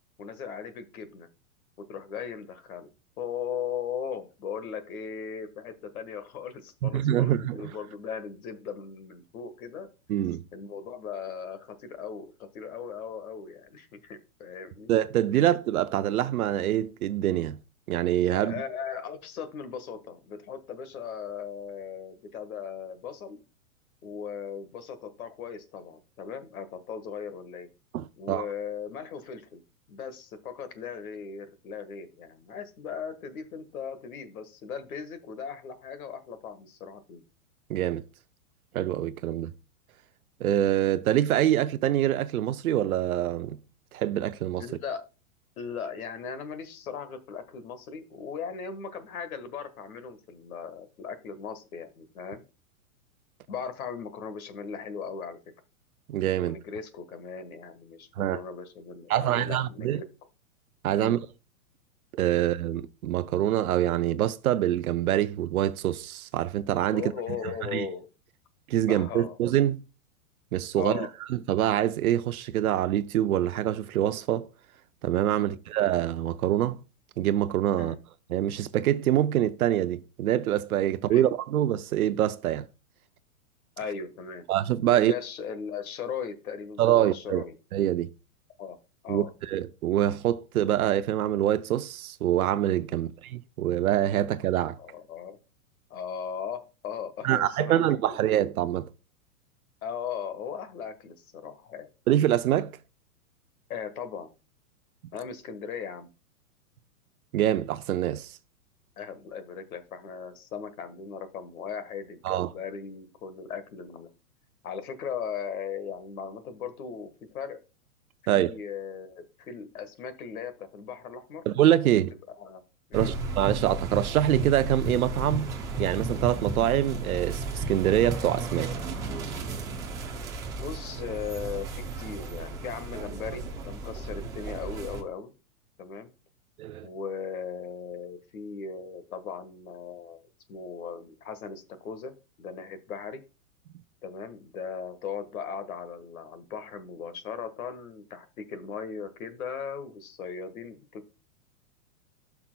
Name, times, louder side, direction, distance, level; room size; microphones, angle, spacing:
voice 1, 0.2-1.3 1.8-2.9 3.2-9.9 10.5-14.9 15.3-15.4 18.3-23.4 24.0-27.7 28.2-29.6 29.9-37.2 44.6-45.0 45.6-52.4 53.5-55.4 56.4-60.1 61.0-61.2 66.9-68.1 68.9-69.4 70.7-71.1 75.4-75.6 77.7-78.0 81.1-81.2 83.8-84.5 84.9-87.5 88.6-88.8 89.0-89.3 93.0-93.1 94.8-95.4 95.9-98.2 99.8-101.9 103.7-104.3 105.1-106.1 109.0-114.1 114.6-117.6 118.2-121.5 122.4-122.6 122.9-123.1 130.5-135.3 135.8-136.1 136.8-140.2 140.5-143.2 144.0-151.1, left 7 dB, 75° left, 1.6 m, -38 dB
voice 2, 6.8-7.6 10.1-10.4 14.9-17.6 17.9-18.5 27.9-28.4 37.7-38.0 38.7-39.5 40.4-43.6 43.9-44.6 56.1-56.6 58.2-58.4 59.1-60.0 60.8-61.2 62.2-67.1 67.7-67.9 68.7-69.8 70.5-74.5 75.0-76.8 77.2-77.9 78.3-82.7 84.5-85.1 86.8-87.4 87.7-88.1 89.1-94.8 97.2-98.9 102.1-102.7 107.3-108.4 112.2-112.5 118.3-118.6 121.5-122.1 122.9-128.7 136.6-136.9, right 12 dB, 75° right, 0.7 m, -25 dB
sound 1, 122.9-135.0, right 3 dB, 10° right, 0.4 m, -34 dB
14.0 x 5.9 x 2.2 m
hypercardioid pair, 135°, 43 cm